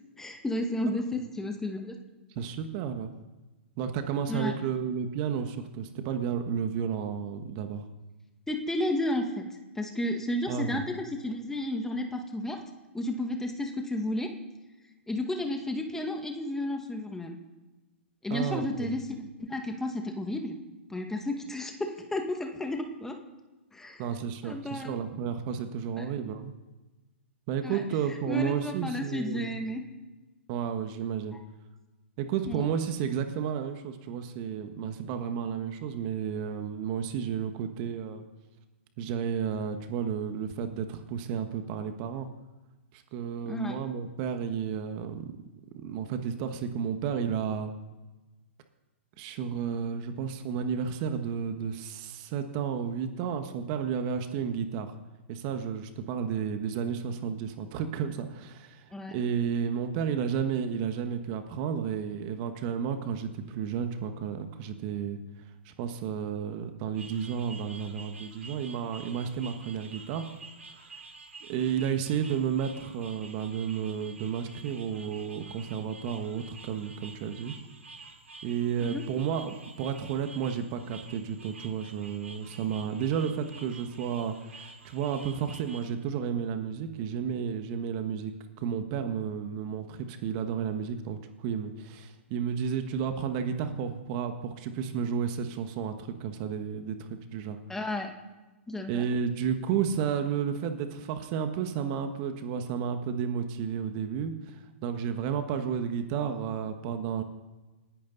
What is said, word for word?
Genre une séance d'essai, si tu vois ce que je veux dire. C'est super alors. Donc tu as commencé avec Ouais. le, le piano surtout, c'était pas le, via- le violon d'abord. C'était les deux en fait. Parce que ce jour, c'était un peu comme Ah, si tu disais une journée porte ouverte où tu pouvais tester ce que tu voulais. Et du coup, j'avais fait du piano et du violon ce jour même. Et bien ah, sûr, je te ok. laisse imaginer à quel point c'était horrible pour une personne qui touche le piano la première fois. Non, c'est Ah sûr, c'est sûr, bah, la première fois c'est toujours ouais, horrible, hein. Bah ouais. écoute, euh, pour Mais moi honnêtement, aussi, par la c'est... suite, j'ai aimé. Ouais, ouais, j'imagine. Écoute, pour moi Mm. aussi, c'est exactement la même chose, tu vois, c'est bah, c'est pas vraiment la même chose, mais euh, moi aussi, j'ai le côté, euh, je dirais, euh, tu vois, le, le fait d'être poussé un peu par les parents. Parce que Ouais. moi, mon père, il est, euh, en fait, l'histoire, c'est que mon père, il a, sur, euh, je pense, son anniversaire de, de sept ans ou huit ans, son père lui avait acheté une guitare. Et ça, je, je te parle des, des années soixante-dix, un truc comme ça. Ouais. Et mon père, il a jamais, il a jamais pu apprendre. Et éventuellement, quand j'étais plus jeune, tu vois, quand, quand j'étais, je pense, euh, dans les dix ans, dans les environs de dix ans, il m'a, il m'a acheté ma première guitare. Et il a essayé de me mettre, euh, ben, de me, de m'inscrire au conservatoire ou autre, comme, comme tu as dit. Et euh, pour Mhm. moi, pour être honnête, moi, j'ai pas capté du tout, tu vois, je, ça m'a, déjà le fait que je sois, tu vois, un peu forcé, moi, j'ai toujours aimé la musique et j'aimais, j'aimais la musique que mon père me, me montrait parce qu'il adorait la musique, donc du coup, il me, il me disait, tu dois apprendre la guitare pour, pour, pour que tu puisses me jouer cette chanson, un truc comme ça, des, des trucs du genre. Ouais, je vois. Et du coup, ça, le, le fait d'être forcé un peu, ça m'a un peu, tu vois, ça m'a un peu démotivé au début. Donc, j'ai vraiment pas joué de guitare euh, pendant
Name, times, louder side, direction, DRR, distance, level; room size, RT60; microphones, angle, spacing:
voice 1, 0.2-2.0 4.3-4.5 8.5-9.4 9.8-12.6 12.9-14.3 15.1-17.4 18.2-20.6 20.9-23.2 23.7-24.0 24.4-24.9 26.0-26.1 27.6-27.8 28.3-29.8 32.5-32.7 43.5-43.8 58.9-59.1 78.8-79.0 97.7-98.1 98.7-99.0, left 1 dB, 5° left, 3 dB, 2.0 m, -32 dB
voice 2, 2.3-3.1 3.8-7.8 10.5-10.8 18.3-18.9 24.0-26.5 27.5-29.6 30.5-31.4 32.2-38.2 39.0-42.3 42.9-45.3 45.7-47.7 49.2-54.9 55.3-65.2 65.6-70.3 71.4-77.5 78.4-88.3 88.6-97.6 98.9-104.6 104.8-107.2, right 7 dB, 40° right, 7 dB, 1.6 m, -32 dB
sound 1, 67.0-85.9, right 4 dB, 85° right, 3.4 m, -49 dB
29.0 x 11.0 x 4.1 m, 1.1 s
hypercardioid pair, 125°, 7 cm